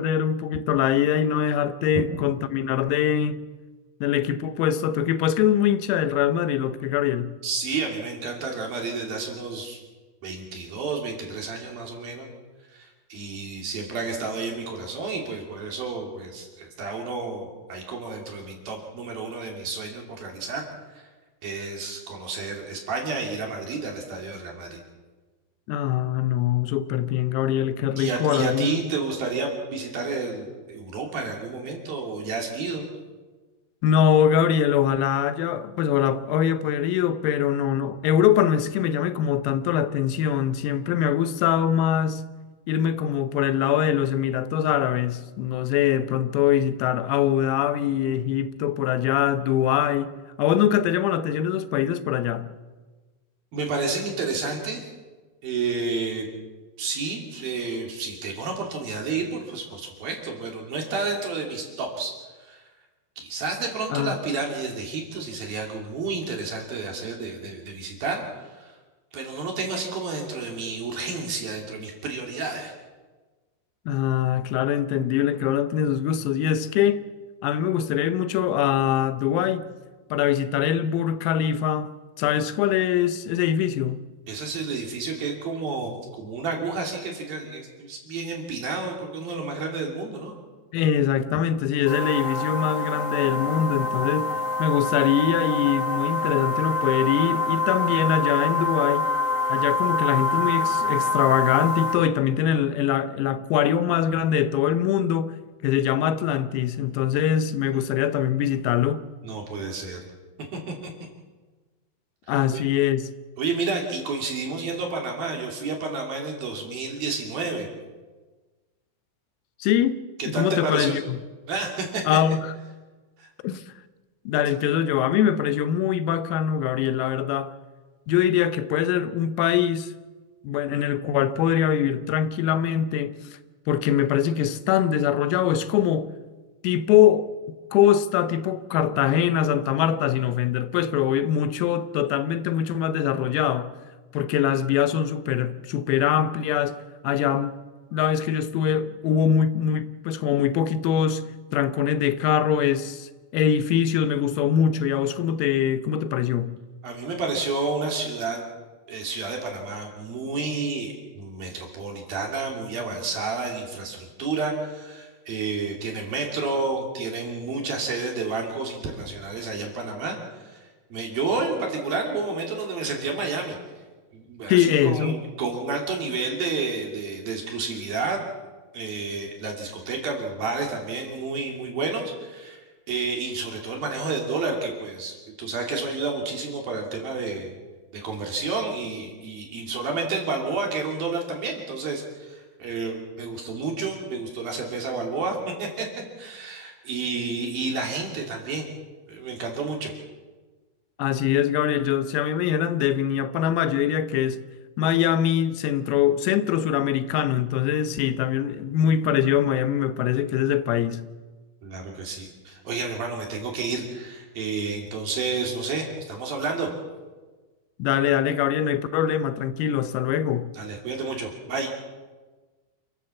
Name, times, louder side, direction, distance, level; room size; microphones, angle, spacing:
voice 1, 0.0-3.4 4.0-7.3 25.7-28.8 33.8-42.2 42.7-52.5 63.9-64.2 73.9-77.0 77.4-79.7 80.1-84.0 90.7-99.1 99.5-105.4 105.6-109.1 112.3-113.1 119.6-120.0 120.3-121.2 122.1-122.6 123.4-123.6 124.3-127.5 128.1-129.9 130.4-133.4 133.7-136.1 136.6-137.3 137.7-143.7 144.1-146.8 147.0-147.6 147.9-151.3 151.5-156.5 174.5-175.2 201.0-204.4 204.8-211.0 217.8-220.5, left 10 dB, 85° left, 3.6 m, -23 dB
voice 2, 7.4-9.8 10.2-12.3 12.7-21.0 21.4-24.8 28.0-32.8 53.5-54.9 55.4-56.3 56.8-62.6 63.2-68.8 69.1-72.7 84.3-90.3 109.2-110.0 110.5-110.7 112.3-112.6 113.4-117.7 120.2-121.0 121.5-122.1 123.2-123.3 156.8-158.4 158.9-173.6 174.1-178.2 178.7-187.5 187.9-195.9 196.2-198.7 199.1-199.9 211.6-216.7 220.5-221.7, right 4 dB, 50° right, 4.0 m, -30 dB
sound 1, 91.9-101.9, left 3 dB, 20° left, 3.8 m, -26 dB
28.0 x 14.0 x 7.1 m
omnidirectional pair, 6.0 m